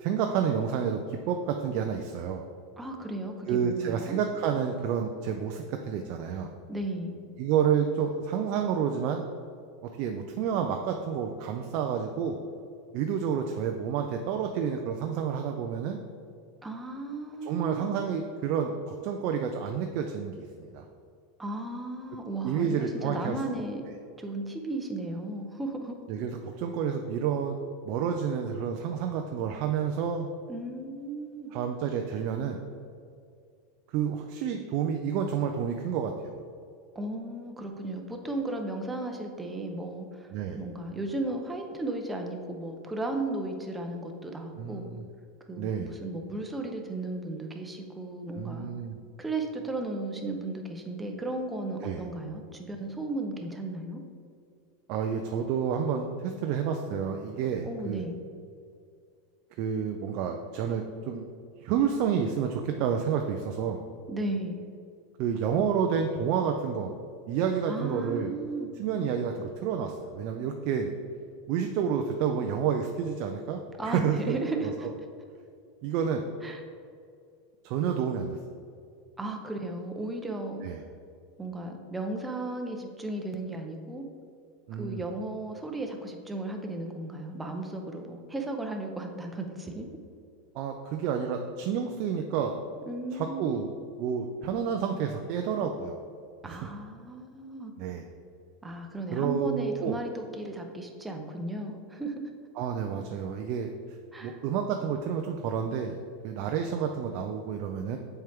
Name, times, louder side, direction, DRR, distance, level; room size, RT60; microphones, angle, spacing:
voice 1, 0.0-2.4 3.5-6.5 7.4-9.2 9.8-12.4 12.9-16.0 17.4-20.8 22.4-23.4 23.9-24.0 26.1-27.6 27.8-30.3 31.5-32.6 33.9-36.1 40.3-40.6 44.6-45.0 45.6-45.9 48.4-49.0 51.8-52.0 54.9-58.0 59.6-61.3 61.6-63.8 65.2-66.9 67.3-68.3 68.8-70.9 71.5-74.4 74.6-74.7 75.8-76.2 77.6-78.4 80.6-80.8 84.7-85.0 90.5-92.5 93.1-93.7 94.0-96.0 96.4-96.6 97.8-98.0 99.1-100.0 102.6-103.7 104.2-106.0 106.2-108.0, right 7 dB, 55° right, 4 dB, 0.5 m, -29 dB
voice 2, 2.8-4.2 6.7-7.2 16.6-17.9 21.4-23.8 24.2-26.0 30.5-31.5 36.9-44.9 45.5-48.7 49.2-54.0 57.6-58.2 64.1-64.7 67.7-68.7 73.8-74.9 76.4-76.6 79.2-80.6 81.4-84.1 84.7-89.9 92.9-93.6 96.4-97.7 98.6-102.3 104.1-104.4, right 2 dB, 10° right, 3 dB, 0.9 m, -35 dB
7.4 x 4.5 x 3.6 m, 2.3 s
hypercardioid pair, 95°, 0 cm